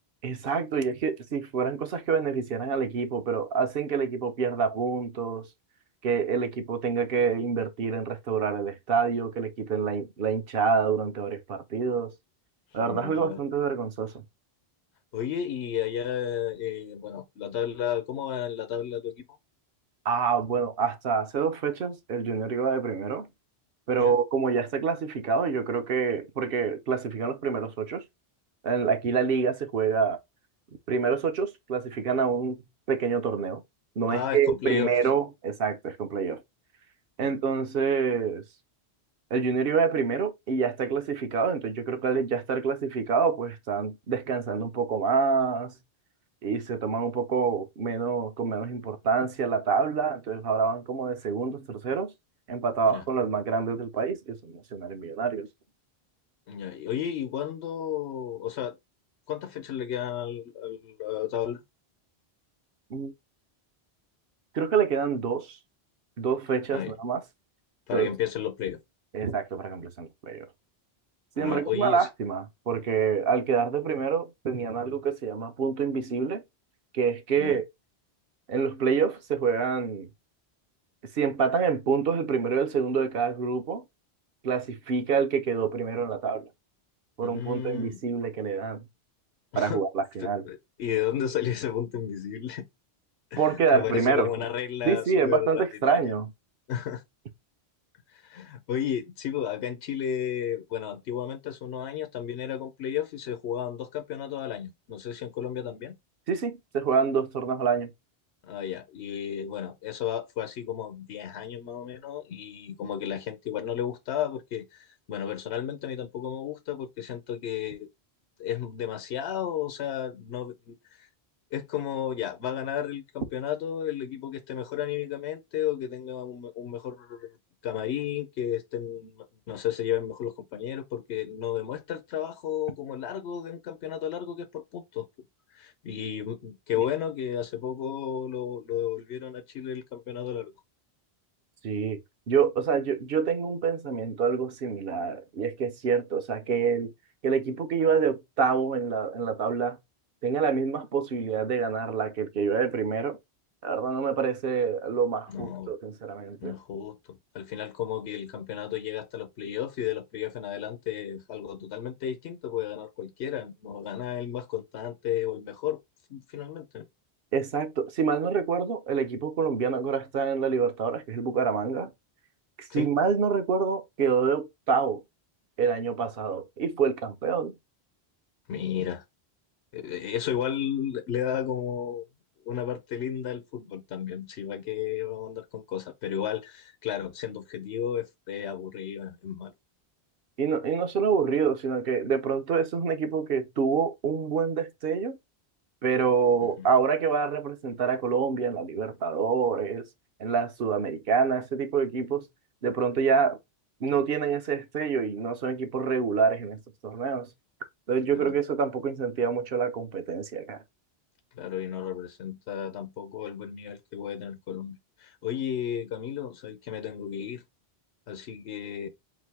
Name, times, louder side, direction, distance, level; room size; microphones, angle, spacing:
voice 1, 0.2-5.5 6.0-12.1 12.7-14.2 20.0-23.3 23.9-28.0 28.6-30.2 30.9-33.6 34.0-36.4 37.2-38.4 39.3-45.8 46.4-52.1 52.5-55.5 62.9-63.1 64.5-65.6 66.2-67.2 67.9-68.1 69.1-70.5 71.4-76.4 76.9-77.6 78.5-80.1 81.1-83.8 84.4-86.5 87.2-88.9 89.5-90.4 93.4-94.3 94.8-96.3 106.3-107.9 141.6-142.0 142.3-146.9 147.2-149.8 150.2-153.2 153.6-156.5 167.3-171.9 172.6-175.0 175.6-177.6 190.4-195.2 195.8-199.9 200.2-202.2 202.6-203.4 203.8-207.3 207.9-210.6, right 6 dB, 65° right, 0.9 m, -27 dB
voice 2, 12.8-13.4 15.1-19.2 24.0-24.1 34.1-34.9 37.2-37.4 52.9-53.0 56.5-58.8 59.3-61.6 66.7-66.9 67.9-68.8 71.4-72.1 77.4-77.6 87.2-88.0 89.5-89.8 90.2-92.7 93.3-96.0 96.7-97.0 98.1-106.0 108.4-117.9 118.4-121.1 121.5-127.3 127.6-135.1 135.5-140.5 155.3-155.7 156.4-165.8 166.1-166.9 172.7-172.9 178.5-179.0 179.7-182.0 182.5-189.5 196.4-196.7 208.1-208.4 211.3-217.4 218.1-218.9, left 10 dB, 80° left, 1.0 m, -33 dB
3.9 x 2.6 x 4.6 m
omnidirectional pair, 1.1 m